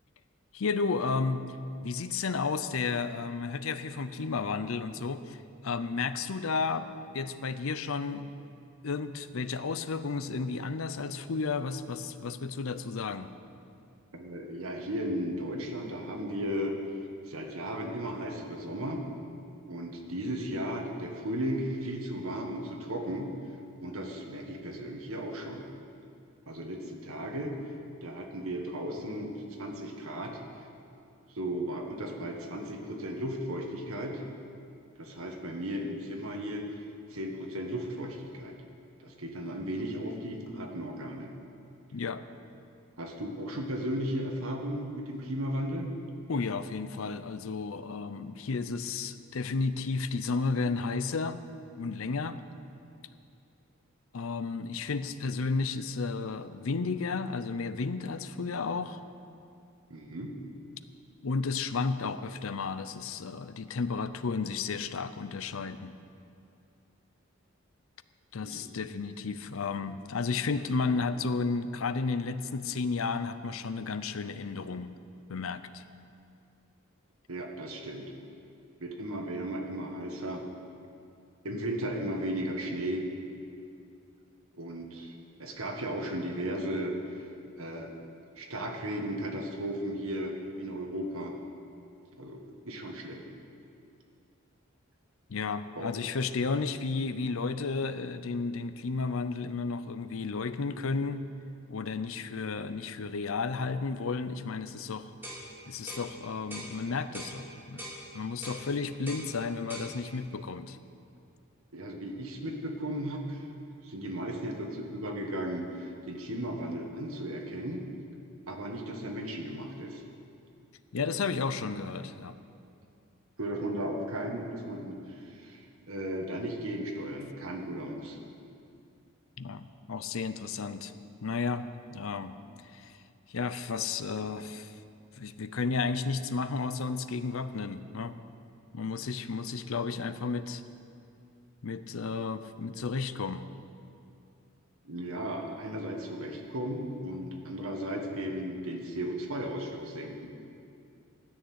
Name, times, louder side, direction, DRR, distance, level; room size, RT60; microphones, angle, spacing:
voice 1, 0.5-1.4 1.8-6.9 7.1-8.3 8.8-13.3 41.9-42.2 46.3-51.4 51.8-52.4 54.1-59.0 61.2-65.9 68.3-74.9 75.3-75.8 95.3-101.2 101.7-105.1 105.7-107.9 108.1-110.8 120.9-122.4 129.4-130.9 131.2-132.4 132.6-133.0 133.3-134.7 135.2-138.2 138.7-140.6 141.6-143.5, left 4 dB, 70° left, 12 dB, 0.6 m, -32 dB
voice 2, 14.1-16.8 17.3-19.0 19.7-23.3 23.8-25.7 26.5-27.5 28.0-29.3 29.6-30.4 31.3-34.2 35.0-36.6 37.1-38.5 39.0-41.3 43.0-45.9 59.9-60.3 68.4-68.6 77.3-78.1 78.8-80.4 81.4-83.1 84.5-85.1 85.4-87.2 87.6-87.9 88.4-91.4 92.2-93.2 95.7-95.9 111.7-113.4 113.8-117.8 118.5-120.0 123.4-128.2 144.8-150.3, right 1 dB, 80° right, 2 dB, 1.6 m, -35 dB
sound 1, 105.2-105.4 105.9-106.1 106.5-106.7 107.1-107.4 107.8-108.0 108.4-108.6 109.1-109.3 109.7-109.9, equal, 10° right, 2.4 m, -41 dB
13.0 x 6.6 x 9.5 m, 2.5 s
head